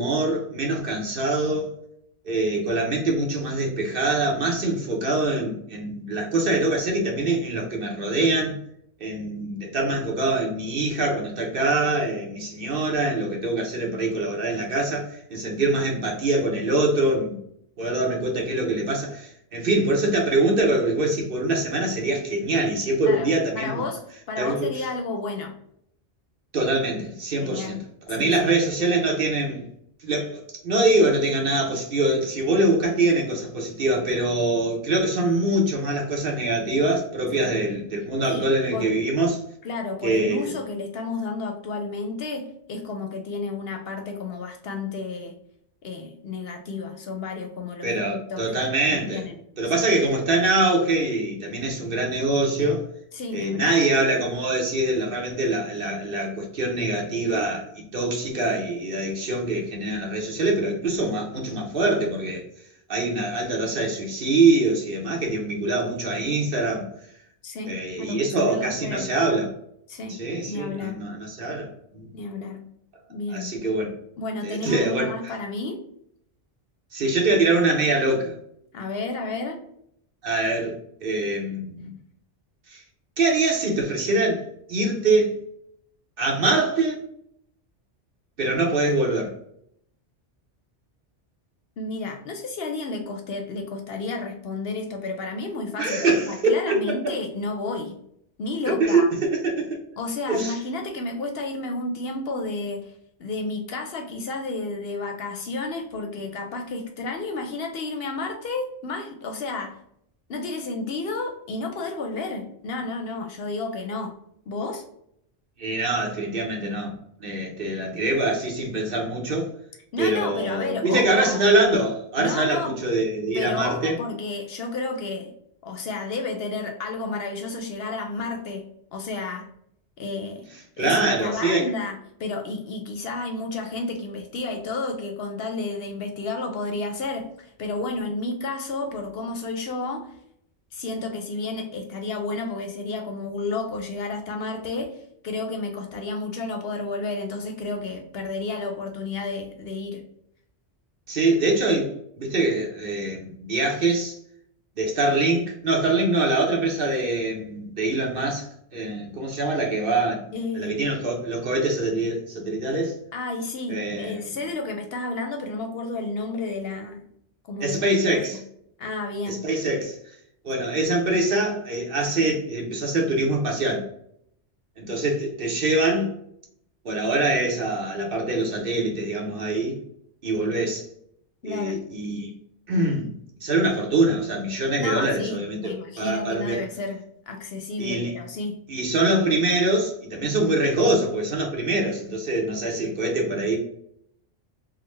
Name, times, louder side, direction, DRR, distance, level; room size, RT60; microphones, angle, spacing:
voice 1, 0.0-1.7 2.2-8.6 9.0-17.4 17.8-23.8 24.4-24.7 26.5-27.8 28.1-29.6 30.0-30.4 30.6-39.4 40.0-40.5 47.8-49.3 49.6-52.8 53.3-62.4 62.9-66.9 67.6-69.5 70.1-72.1 73.3-73.9 74.4-75.1 76.9-78.3 80.2-81.9 82.7-82.8 83.2-85.4 86.2-87.0 88.4-89.3 95.8-97.0 98.6-99.8 100.3-100.6 115.6-119.5 120.0-124.0 130.8-131.7 151.1-154.2 154.8-158.5 158.7-160.2 160.5-162.9 163.7-164.4 167.6-168.4 169.3-170.0 170.4-173.9 174.8-176.1 176.8-179.8 180.2-180.9 181.4-182.3 182.7-183.1 183.4-186.6 187.8-188.1 188.7-193.6, right 2 dB, 55° right, 0 dB, 1.0 m, -24 dB
voice 2, 23.5-24.0 24.3-25.6 27.4-27.8 28.1-28.6 37.4-37.6 38.2-38.9 39.6-45.4 45.8-49.4 49.8-49.9 53.1-53.9 67.4-69.1 69.9-71.0 72.1-72.7 73.1-73.5 74.2-75.8 78.7-79.6 91.8-98.0 98.4-99.1 100.0-102.9 103.2-109.8 110.3-114.2 114.5-114.8 119.9-121.4 122.2-122.8 123.3-125.3 125.6-129.5 130.0-130.5 130.8-140.2 140.7-150.0 160.3-161.0 163.1-167.1 167.5-168.4 168.8-169.5 181.4-181.8 184.8-188.6, left 3 dB, 65° left, 4 dB, 0.7 m, -31 dB
3.6 x 2.1 x 3.1 m, 0.70 s
omnidirectional pair, 1.2 m